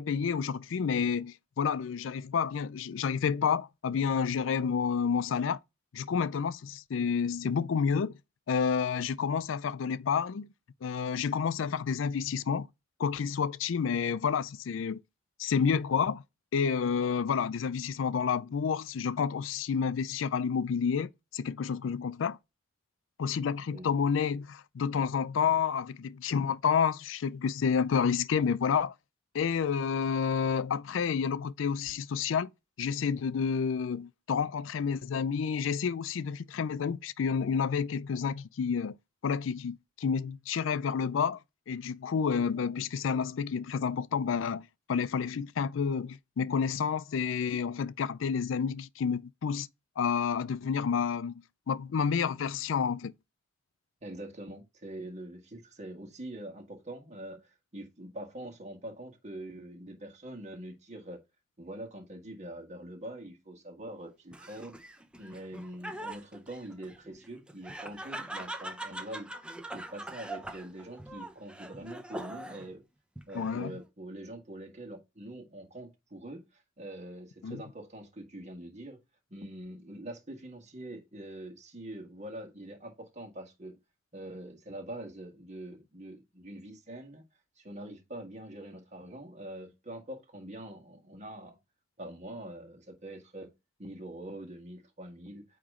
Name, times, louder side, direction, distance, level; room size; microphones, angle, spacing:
voice 1, 0.0-5.6 5.9-8.1 8.5-10.5 10.8-12.7 13.0-15.0 15.4-16.2 16.5-22.4 23.2-28.9 29.3-32.5 32.8-39.0 39.2-41.4 41.7-49.7 50.0-53.1 73.3-73.7 77.4-77.6, left 6 dB, 75° left, 0.4 m, -29 dB
voice 2, 54.0-61.2 61.6-64.7 65.2-69.3 69.7-72.8 73.3-79.0 79.3-83.8 84.1-87.2 87.6-91.6 92.0-93.5 93.8-95.4, right 1 dB, 35° right, 1.7 m, -44 dB
Laughter, 64.3-72.7 73.2-73.8, right 1 dB, 5° right, 0.6 m, -42 dB
8.6 x 3.0 x 3.7 m
head